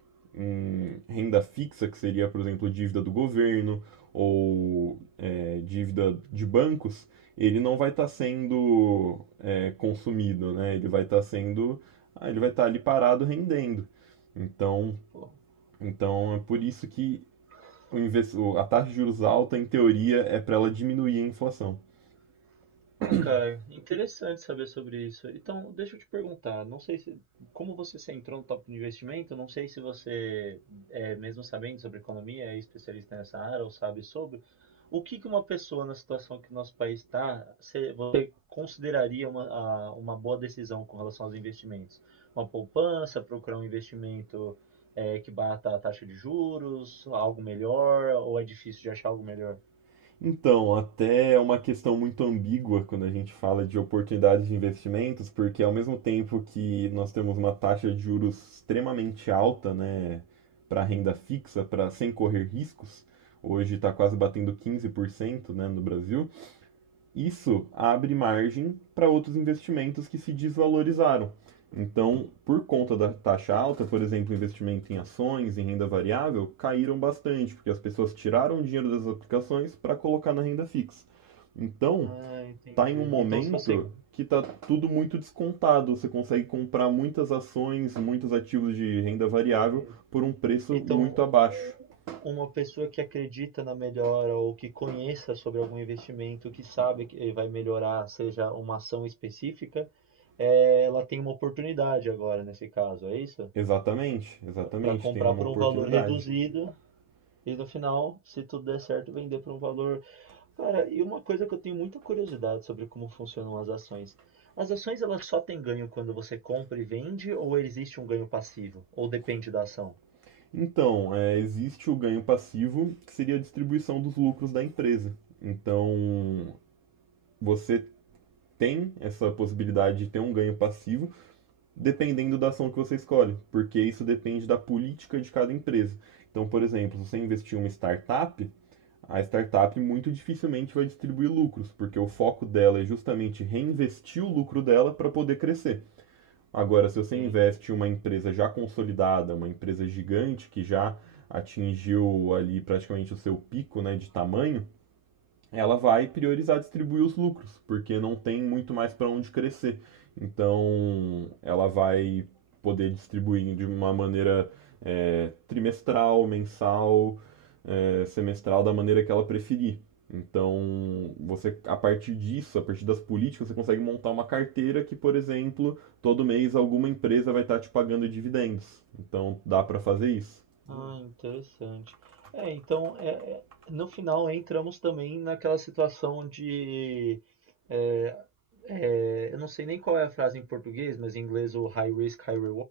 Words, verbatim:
hum, renda fixa, que seria, por exemplo, dívida do governo ou é, dívida de bancos, ele não vai estar sendo é, consumido, né? Ele vai estar sendo, ah, ele vai estar ali parado rendendo. Então, então é por isso que o invest... a taxa de juros alta, em teoria, é para ela diminuir a inflação. Cara, interessante saber sobre isso. Então, deixa eu te perguntar, não sei se, como você se entrou no tópico de investimento, não sei se você, é, mesmo sabendo sobre economia, é especialista nessa área ou sabe sobre, o que que uma pessoa na situação que o nosso país está, você consideraria uma, uma boa decisão com relação aos investimentos? Uma poupança, procurar um investimento é, que bata a taxa de juros, algo melhor, ou é difícil de achar algo melhor? Então, até é uma questão muito ambígua quando a gente fala de oportunidades de investimentos, porque ao mesmo tempo que nós temos uma taxa de juros extremamente alta, né, para renda fixa, para sem correr riscos, hoje está quase batendo quinze por cento, né, no Brasil, isso abre margem para outros investimentos que se desvalorizaram. Então, por conta da taxa alta, por exemplo, investimento em ações, em renda variável, caíram bastante, porque as pessoas tiraram o dinheiro das aplicações para colocar na renda fixa. Então, está ah, em um momento então, você... que está tudo muito descontado. Você consegue comprar muitas ações, muitos ativos de renda variável por um preço então, muito abaixo. Uma pessoa que acredita na melhora ou que conheça sobre algum investimento, que sabe que vai melhorar, seja uma ação específica, ela tem uma oportunidade agora, nesse caso, é isso? Exatamente, exatamente. Para comprar por um valor reduzido e no final, se tudo der certo, vender por um valor... Cara, e uma coisa que eu tenho muita curiosidade sobre como funcionam as ações. As ações, elas só têm ganho quando você compra e vende, ou existe um ganho passivo? Ou depende da ação? Então, é, existe o ganho passivo, que seria a distribuição dos lucros da empresa. Então, você tem essa possibilidade de ter um ganho passivo, dependendo da ação que você escolhe, porque isso depende da política de cada empresa. Então, por exemplo, se você investir em uma startup, a startup muito dificilmente vai distribuir lucros, porque o foco dela é justamente reinvestir o lucro dela para poder crescer. Agora, se você investe em uma empresa já consolidada, uma empresa gigante, que já atingiu ali praticamente o seu pico, né, de tamanho, ela vai priorizar distribuir os lucros, porque não tem muito mais para onde crescer. Então, ela vai poder distribuir de uma maneira é, trimestral, mensal, é, semestral, da maneira que ela preferir. Então, você, a partir disso, a partir das políticas, você consegue montar uma carteira que, por exemplo, todo mês alguma empresa vai estar te pagando dividendos. Então, dá para fazer isso. Ah, interessante. É, então, é, é, no final entramos também naquela situação de, é, é, eu não sei nem qual é a frase em português, mas em inglês o high risk, high reward,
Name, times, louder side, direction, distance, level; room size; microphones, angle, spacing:
voice 1, 0.3-3.8 4.1-7.0 7.4-11.8 12.2-13.8 14.4-15.0 15.8-17.2 17.9-21.8 23.0-23.3 50.2-60.2 60.7-63.0 63.4-66.5 67.1-71.3 71.7-80.9 81.6-82.1 82.8-83.8 84.3-89.9 90.1-91.7 92.1-92.2 94.9-95.0 103.6-106.2 120.5-125.1 125.4-126.5 127.4-127.9 128.6-131.1 131.8-136.0 136.3-138.5 139.1-145.8 146.5-151.0 151.3-154.6 155.5-157.4 157.7-159.8 160.2-162.3 162.6-164.5 164.8-167.2 167.6-169.8 170.1-178.7 179.1-180.3, right 10 dB, 60° right, 0.9 m, -27 dB
voice 2, 23.0-27.2 27.5-34.4 34.9-41.9 42.4-44.5 45.0-49.6 82.0-83.8 90.7-91.2 91.5-91.7 92.2-99.9 100.4-103.5 104.6-106.7 107.5-114.1 114.6-118.7 119.0-119.9 147.1-147.3 180.7-181.8 182.3-183.4 183.7-187.2 187.7-188.2 188.6-192.6, right 7 dB, 35° right, 1.7 m, -31 dB
3.4 x 2.6 x 3.2 m
hypercardioid pair, 75°, 40 cm